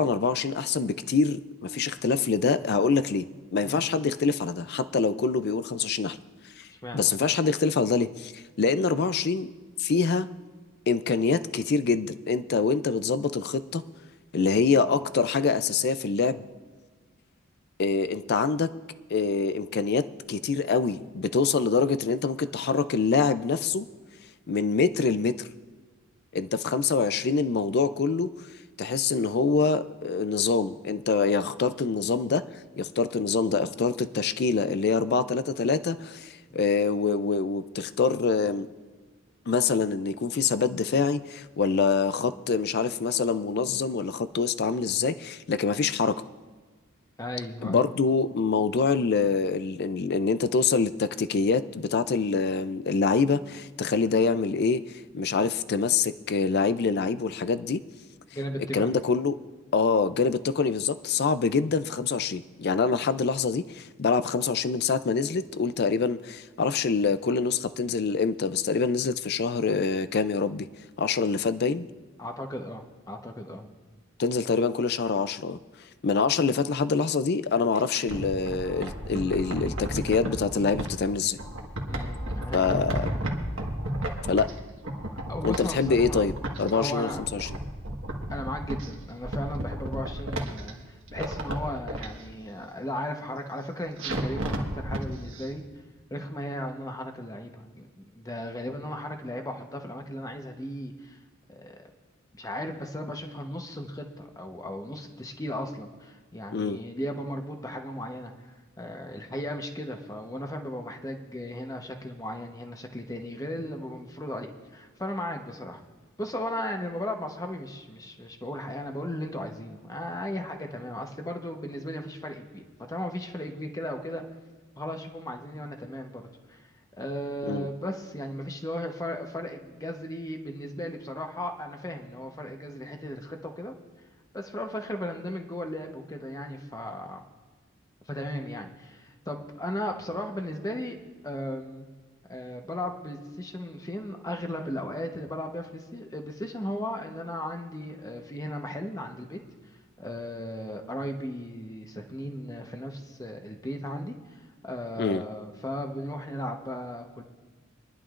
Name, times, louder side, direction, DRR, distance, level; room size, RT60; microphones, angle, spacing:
voice 1, 0.0-3.3 3.5-6.2 6.6-6.7 6.9-9.5 9.8-10.3 10.9-13.8 14.3-16.5 17.8-18.7 19.1-23.8 24.5-25.5 26.3-28.3 28.8-32.4 32.8-38.7 39.5-46.2 47.6-54.8 55.1-57.8 58.7-59.3 59.7-70.7 71.0-71.9 74.2-75.6 76.0-81.4 82.5-83.0 84.3-84.5 85.4-87.5 106.5-106.8 127.4-127.7 155.0-155.2, left 5 dB, 50° left, 13 dB, 0.4 m, -25 dB
voice 2, 47.2-47.8 58.3-58.9 72.2-73.7 81.9-82.8 85.3-86.3 86.7-87.2 88.3-95.6 96.1-101.2 101.5-101.9 102.3-108.3 108.8-115.8 116.2-124.2 124.8-126.6 127.0-133.7 134.3-137.2 138.1-141.0 141.2-141.9 142.3-149.4 150.0-154.1 154.6-157.2, left 1 dB, 15° left, 4 dB, 1.0 m, -36 dB
sound 1, 77.7-80.9 81.4-84.6 84.8-86.7 87.0-88.9 89.2-90.7 91.1-92.1 94.0-95.0 95.4-95.5, right 1 dB, 65° right, 1.6 m, -33 dB
25.5 x 11.0 x 2.5 m, 1.4 s
head